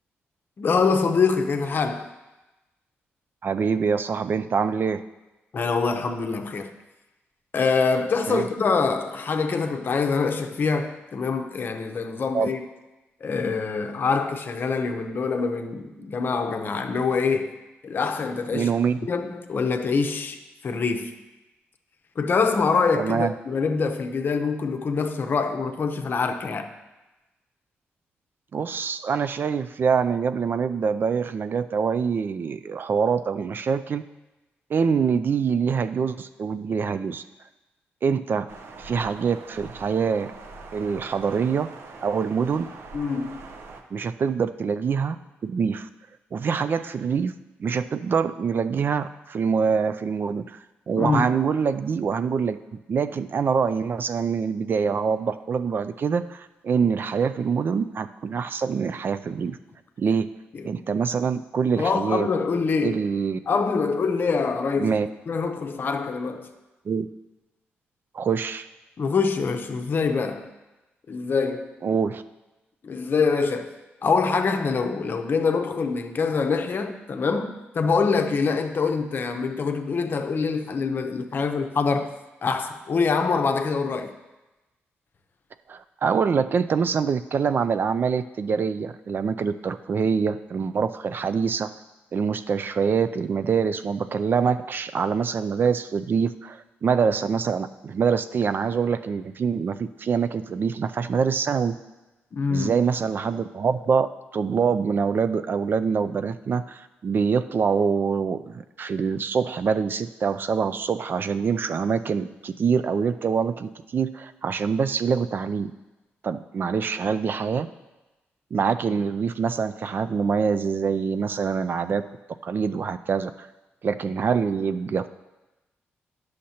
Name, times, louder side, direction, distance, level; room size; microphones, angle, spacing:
voice 1, 0.6-2.1 5.5-6.7 7.5-12.6 13.2-17.6 17.8-18.7 19.0-20.4 20.6-21.2 22.2-26.7 42.9-43.4 51.0-51.4 60.5-60.7 61.8-63.0 63.5-65.0 65.3-66.5 69.0-70.5 71.1-71.7 72.8-82.1 82.4-84.1 102.3-102.7, left 4 dB, 50° left, 0.7 m, -25 dB
voice 2, 3.4-5.0 8.3-8.5 12.3-12.5 18.5-19.0 22.9-23.3 28.5-34.0 34.7-37.2 38.0-38.5 38.8-40.3 40.7-41.7 42.0-42.7 43.9-45.2 45.4-45.9 46.3-47.3 47.6-50.6 50.9-52.6 52.9-59.6 60.0-60.3 60.6-62.3 62.8-63.4 64.8-65.1 66.9-67.1 68.1-68.7 71.8-72.2 85.7-91.7 92.1-101.8 102.5-115.7 116.2-117.7 118.5-122.0 122.4-123.3 123.8-125.1, right 6 dB, 50° right, 0.3 m, -25 dB
sound 1, 38.5-43.8, right 3 dB, 65° right, 0.7 m, -43 dB
10.0 x 6.4 x 2.8 m
cardioid pair, 80°, 4 cm